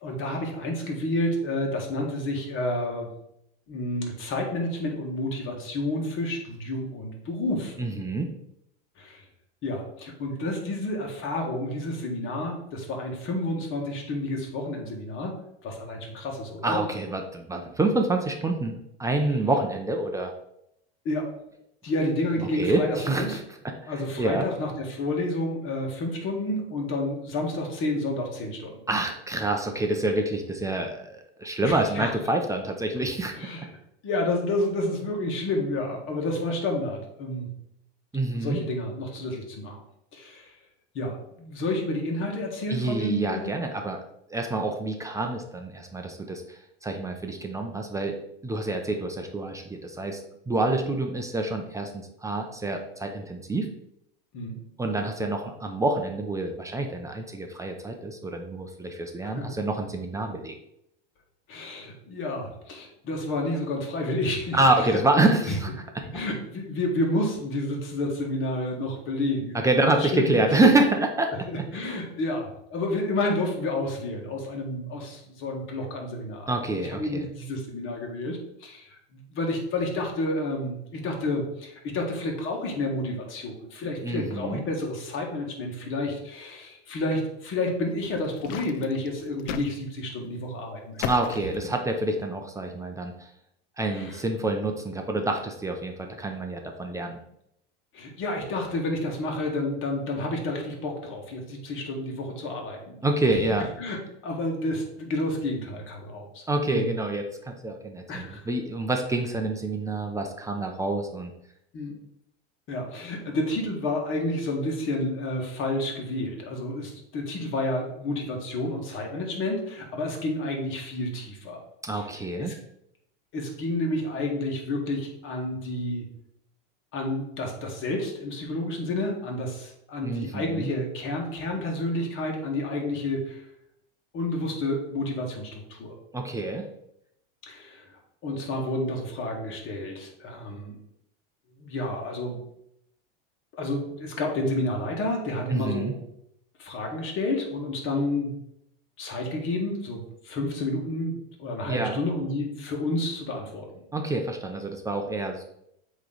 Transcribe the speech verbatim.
Und da habe ich eins gewählt, äh, das nannte sich, äh, hm, Zeitmanagement und Motivation für Studium und Beruf. Mhm. Ja, und das diese Erfahrung, dieses Seminar, das war ein fünfundzwanzigstündiges Wochenendseminar, was allein schon krass ist, Ah, oder? okay, warte, warte. fünfundzwanzig Stunden ein Wochenende, oder? Ja, die ja, die Dinger gingen Okay. freitags los. Also, Ja. Freitag nach der Vorlesung, äh, fünf Stunden und dann Samstag zehn, Sonntag zehn Stunden. Ach krass, okay, das ist ja wirklich das ist ja, äh, schlimmer als 'n Nine to Ja. five dann tatsächlich. Ja, das das das ist wirklich schlimm, ja, aber das war Standard, ähm, solche Mhm. Dinger noch zusätzlich zu machen. Ja, soll ich über die Inhalte erzählen von dem, Ja, äh gerne, aber erst mal auch, wie kam es dann erst mal, dass du das, sage ich mal, für dich genommen hast? Weil du hast ja erzählt, du hast ja dual studiert. Das heißt, duales Studium ist ja schon erstens A sehr zeitintensiv Mhm. und dann hast du ja noch am Wochenende, wo ja wahrscheinlich deine einzige freie Zeit ist oder nur vielleicht fürs Lernen, hast du ja noch 'n Seminar belegt. Ja, das war nicht so ganz freiwillig. Ah, okay, das war Wir wir wir mussten diese Zusatzseminare noch belegen. Okay, dann hat Das sich stimmt geklärt. nicht. Ja, aber wir immerhin durften wir auswählen aus einem aus so einem Block an Seminaren. Und ich Okay, habe eben okay. dieses Seminar gewählt, weil ich weil ich dachte, ähm ich dachte ich dachte, vielleicht brauche ich mehr Motivation. Vielleicht vielleicht brauche ich Mhm. besseres Zeitmanagement. Vielleicht vielleicht vielleicht bin ich ja das Problem, wenn ich jetzt irgendwie nicht siebzig Stunden die Woche arbeiten möchte. Ah, okay, das hat ja für dich dann auch, sage ich mal, dann einen sinnvollen Nutzen gehabt oder dachtest dir auf jeden Fall, da kann man ja davon lernen. Ja, ich dachte, wenn ich das mache, dann dann dann habe ich da richtig Bock drauf, jetzt siebzig Stunden die Woche zu arbeiten. Okay, ja. Aber das genau das Gegenteil kam raus. Okay, genau, jetzt kannst du ja auch gerne erzählen. Wie um was ging's dann im Seminar? Was kam da raus und Mhm. Ja, der Titel war eigentlich so 'n bisschen, äh, falsch gewählt. Also, es der Titel war ja „Motivation und Zeitmanagement“, aber es ging eigentlich viel tiefer. Ah, okay. Es es ging nämlich eigentlich wirklich an die an das das Selbst im psychologischen Sinne, an das an die Mhm. eigentliche Kern Kernpersönlichkeit, an die eigentliche unbewusste Motivationsstruktur. Okay. Und zwar wurden da so Fragen gestellt, ähm, ja, also also, es gab den Seminarleiter, der hat immer Mhm. so Fragen gestellt und uns dann Zeit gegeben, so fünfzehn Minuten oder 'ne halbe Ja. Stunde, um die für uns zu beantworten. Okay, verstanden. Also, das war auch eher s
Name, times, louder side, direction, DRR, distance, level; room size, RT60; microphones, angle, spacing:
voice 1, 0.0-3.1 3.7-7.7 9.0-9.3 9.6-16.8 21.1-21.3 21.8-23.4 23.9-28.7 31.6-32.1 33.3-33.7 34.0-37.5 38.4-39.8 40.1-40.5 40.9-43.5 54.3-54.6 59.2-59.6 61.5-65.6 66.1-70.3 71.5-91.1 93.9-94.3 97.9-103.4 103.8-106.9 108.1-108.5 111.7-112.0 112.7-121.6 121.9-122.1 122.4-122.5 123.3-126.1 126.9-133.5 134.1-135.9 137.4-137.9 138.2-140.8 141.6-142.4 143.5-146.0 146.6-148.4 149.0-153.8, left 1 dB, 45° left, 1 dB, 1.8 m, -30 dB
voice 2, 7.8-8.3 16.6-20.3 22.6-23.4 23.8-23.9 24.2-24.5 28.9-33.3 38.1-38.6 42.7-44.0 44.3-48.2 48.4-50.2 50.5-53.7 54.8-60.5 64.5-65.7 69.5-71.3 71.8-72.0 76.5-77.2 84.0-84.6 91.0-93.1 93.8-97.2 103.0-103.7 106.5-111.3 121.8-122.5 130.0-130.7 136.1-136.7 145.5-145.9 151.7-152.0 153.9-155.4, right 2 dB, 10° right, 3 dB, 0.6 m, -27 dB
sound 1, 87.9-89.7 90.1-90.3 91.0-92.2, left 9 dB, 60° left, 0.6 m, -35 dB
8.1 x 3.2 x 3.9 m, 0.77 s
supercardioid pair, 125°, 29 cm